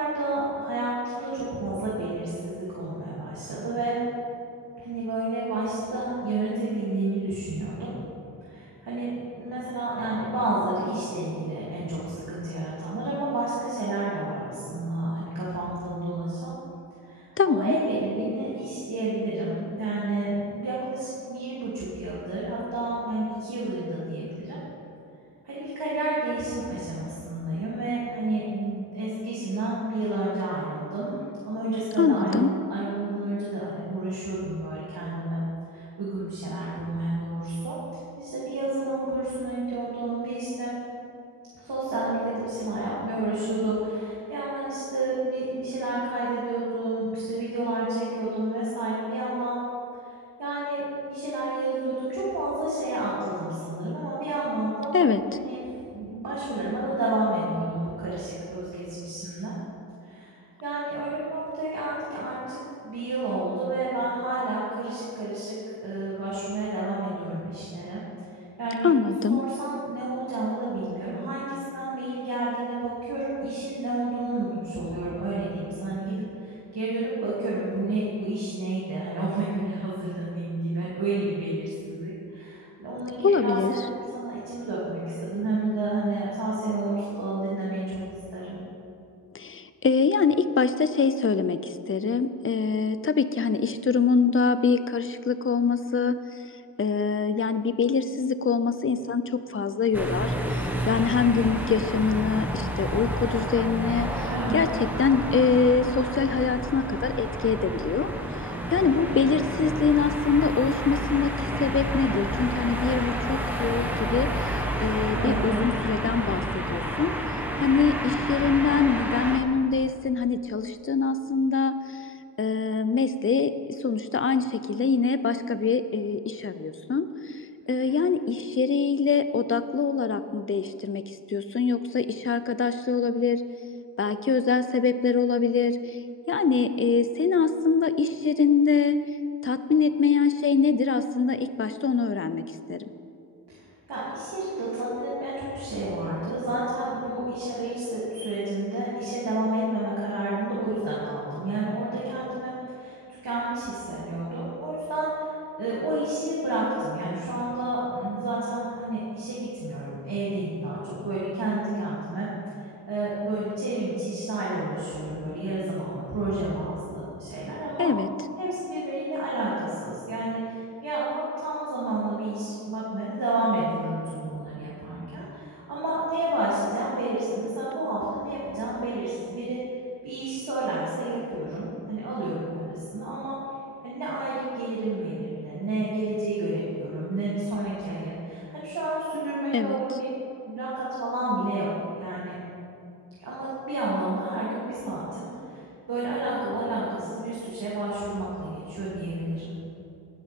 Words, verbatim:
hayatımda çok fazla belirsizlik olmaya başladı ve, hani, böyle, başta yönetebildiğimi düşünüyordum. Hani, mesela, yani, bazıları işle ilgili en çok sıkıntı yaratanlar ama başka şeyler de var aslında, hani, kafamda dolaşan. Ama Tamam. en belirgini iş diyebilirim. Yani, yaklaşık bir buçuk yıldır hatta, yani, iki yıldır da diyebilirim. Hani, bir kariyer değişim aşamasındayım ve, hani, ımm, eski işimden bir yıl önce ayrıldım ama öncesinde de Anladım. ayrılma ayrılmadan önce de, hani, uğraşıyordum, böyle, kendime uygun bir şeyler bulmaya doğrusu. İşte, bir yazılım kursuna gidiyordum, bir, işte, sosyal medyada bir şeyler yapmaya uğraşıyordum. Bir yandan, işte, bir bir şeyler kaydediyordum, işte, videolar çekiyordum vesaire. Bir yandan, yani, bir şeyler yazıyordum. Çok fazla şeye atladım sanırım ama bir yandan da, Evet. hani, başvurularıma da devam ediyorum bu karışık özgeçmişimle. Yani, öyle bir noktaya geldik ki artık bir yıl oldu ve ben hâlâ karışık karışık, ııı, başvurmaya devam ediyorum işlere. Yani, Anladım. sorsam ne olacağını da bilmiyorum. Hangisinden mail geldiğine bakıyorum, işin ne olduğunu unutmuş oluyorum, öyle diyeyim sana. Hani, gidip geri dönüp bakıyorum, bu ne, bu iş neydi? Hani, ona göre hazırlanayım gibi. Hani, öyle bir belirsizlik. Hani, onunla ilgili biraz Olabilir. hem sana içimi dökmek istedim hem de, hani, tavsiyen olursa dinlemeyi çok isterim. Eee, yani, ilk başta şey söylemek isterim. Eee, tabii ki, hani, iş durumunda bir karışıklık olması, eee, yani, bir belirsizlik olması insanı çok fazla yorar. Yani, hem günlük yaşamını, işte, uyku düzenini, Evet. gerçekten, eee, sosyal hayatına kadar etki edebiliyor. Yani, bu belirsizliğin aslında oluşmasındaki sebep nedir? Çünkü, hani, bir buçuk yıl gibi, eee, Hı bir uzun hı. süreden bahsediyorsun. Hani, iş yerinden neden memnun değilsin? Hani, çalıştığın aslında, eee, mesleği sonuçta aynı şekilde yine başka bir, eee, iş arıyorsun. Eee, yani, iş yeriyle odaklı olarak mı değiştirmek istiyorsun yoksa iş arkadaşlığı olabilir, belki özel sebepler olabilir. Yani, eee, seni aslında iş yerinde tatmin etmeyen şey nedir? Aslında ilk başta onu öğrenmek isterim. Ya, iş yerinde tatmin etmeyen çok şey vardı. Zaten bu iş arayış se sürecinde işe devam etmeme kararını da o yüzden aldım. Yani, orada kendimi tükenmiş hissediyordum. O yüzden, eee, o işi bıraktım. Yani, şu anda, ımm, zaten, hani, işe gitmiyorum, evdeyim daha çok. Böyle kendi kendime, eee, böyle çevrim içi işlerle uğraşıyorum. Böyle yarı zamanlı, proje bazlı şeyler ama Evet, hepsi birbiriyle alakasız. Yani, bir yandan tam zamanlı bir iş bakmaya da devam ediyorum tüm bunları yaparken. Ama neye başlayacağım belirsiz. Mesela bu hafta ne yapacağım belirsiz. Biri bir işi söylerse yapıyorum. Hani, alıyorum parasını ama, hani, ne aylık gelirim belirli, ne geleceği görebiliyorum, ne bir sonraki ayı. Hani, şu an sürdürmeli olduğum evet. bir mülakat falan bile yok. Yani, ama bir yandan da her gün bir saatim böyle alakalı alakasız bir sürü şeye başvurmakla geçiyor diyebilirim.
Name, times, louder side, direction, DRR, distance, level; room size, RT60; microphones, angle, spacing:
voice 1, 0.0-4.0 4.8-7.9 8.4-16.5 17.0-24.6 25.4-31.1 31.4-35.4 35.7-37.7 38.2-40.7 41.6-49.6 50.0-50.1 50.4-55.0 55.3-55.6 55.9-59.5 60.0-68.0 68.3-68.9 69.3-88.0 88.3-88.6 104.3-104.6 115.1-115.6 127.7-128.0 143.9-153.0 153.2-162.3 162.9-167.9 168.4-179.6 180.0-183.4 183.8-190.1 190.5-191.7 191.9-192.4 193.2-195.6 195.9-199.5, right 2 dB, 80° right, -8 dB, 3.1 m, -30 dB
voice 2, 17.4-17.8 32.0-32.5 54.9-55.2 68.8-69.4 83.2-83.7 89.3-96.2 96.8-100.3 100.9-108.1 108.7-117.1 117.6-127.4 127.7-131.0 131.3-133.4 134.0-136.0 136.3-139.0 139.4-142.4 142.7-142.8 167.8-168.1 189.5-189.8, left 5 dB, 35° left, 12 dB, 0.6 m, -24 dB
sound 1, 99.9-119.4, right 1 dB, 5° right, 1.3 m, -30 dB
19.0 x 12.0 x 3.6 m, 2.6 s
wide cardioid pair, 120°, 38 cm